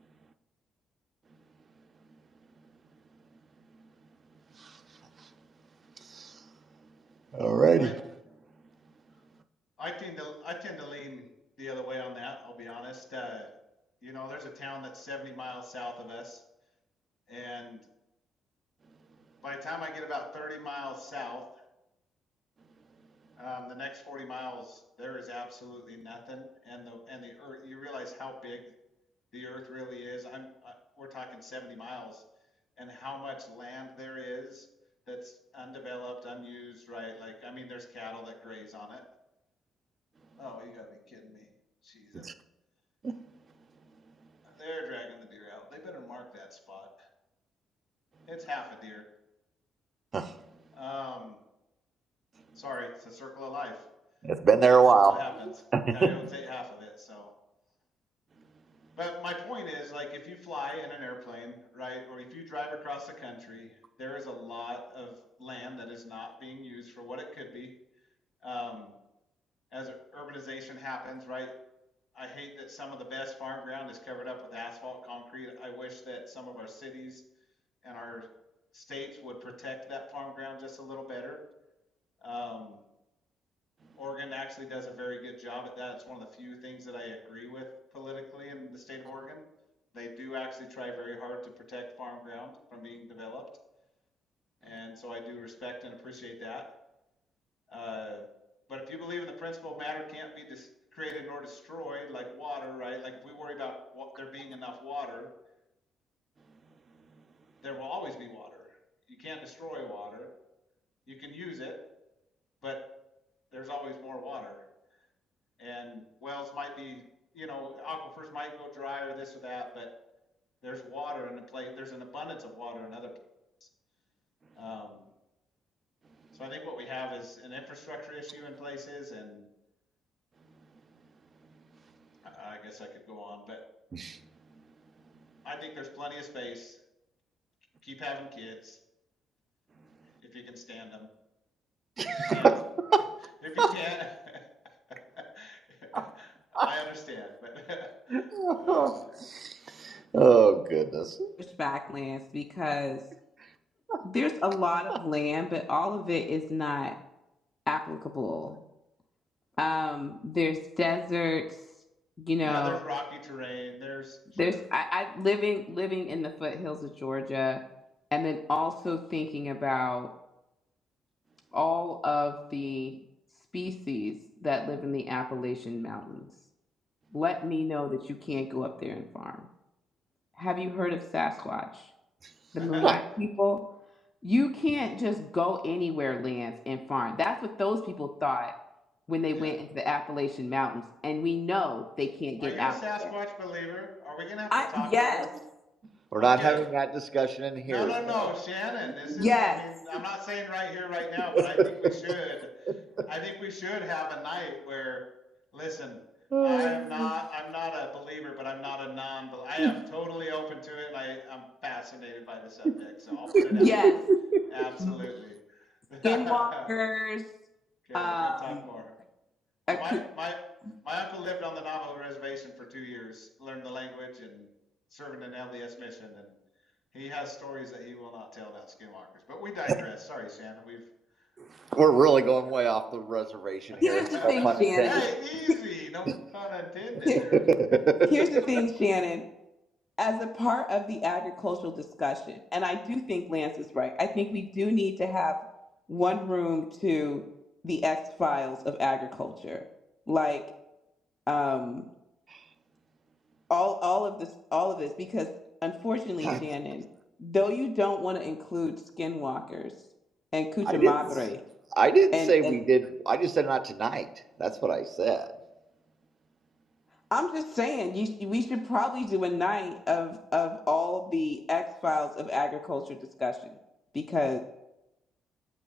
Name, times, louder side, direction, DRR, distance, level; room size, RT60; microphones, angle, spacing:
voice 1, 7.3-7.9 42.1-42.3 43.0-43.1 50.1-50.3 54.2-55.2 55.7-56.1 133.9-134.2 142.0-142.5 142.8-143.0 143.6-143.7 145.9-146.0 146.5-146.7 148.1-148.9 149.2-151.0 153.9-154.0 154.9-155.0 182.8-182.9 196.1-196.9 197.1-197.9 199.1-199.3 201.3-201.4 206.3-207.1 209.6-209.7 213.3-214.4 231.4-231.5 231.7-234.9 237.5-237.6 237.9-238.1 256.2-256.4 260.7-261.1 261.8-264.1 264.4-265.3, right 5 dB, 45° right, 10 dB, 0.5 m, -24 dB
voice 2, 9.8-11.3 11.6-13.5 14.0-16.4 17.3-17.8 19.4-21.4 23.4-28.6 29.3-32.2 32.8-34.7 35.1-39.0 40.4-41.5 41.8-42.2 44.4-47.1 48.3-49.0 50.7-51.4 52.6-53.8 54.6-55.5 55.9-57.3 59.0-65.1 65.4-67.7 68.4-68.9 69.7-71.5 72.1-77.2 77.8-78.3 78.7-81.4 82.2-82.8 84.0-87.6 87.9-89.4 89.9-93.4 94.6-96.6 97.7-98.2 98.7-105.3 107.6-108.7 109.2-110.3 111.1-111.7 112.6-112.8 113.5-114.6 115.6-117.0 117.3-119.9 120.6-123.1 124.5-125.0 126.3-129.5 132.2-133.6 135.4-136.8 137.8-138.8 140.3-141.1 142.2-142.5 143.4-144.4 145.3-149.0 162.4-164.6 182.6-182.9 189.3-189.5 192.4-195.2 196.1-196.6 197.6-202.4 202.6-202.8 203.1-205.0 205.5-206.0 206.4-214.0 214.5-216.7 217.9-218.9 219.7-220.3 220.8-224.5 224.9-226.3 226.9-230.8 233.7-234.5 234.8-236.1 236.3-237.4, left 2 dB, 65° left, 3 dB, 1.5 m, -40 dB
voice 3, 151.4-153.0 154.0-156.9 157.7-158.6 159.6-161.6 162.2-162.8 164.4-167.6 168.1-170.1 171.5-173.0 173.5-174.1 174.4-176.2 177.1-179.4 180.4-181.9 182.5-183.6 184.2-188.5 189.1-192.7 193.0-193.1 194.5-195.3 199.2-199.6 213.5-213.9 214.8-214.9 216.0-217.2 217.9-218.6 219.7-219.8 233.8-235.0 237.1-237.2 238.1-239.2 240.0-245.4 245.9-247.2 247.6-249.6 250.1-250.4 251.3-251.8 253.5-255.3 255.6-256.9 257.2-259.7 260.3-261.4 262.1-262.6 267.1-273.4 273.9-274.4, left 3 dB, 30° left, 4 dB, 0.4 m, -29 dB
7.7 x 3.1 x 5.4 m, 0.90 s
cardioid pair, 90°, 0 cm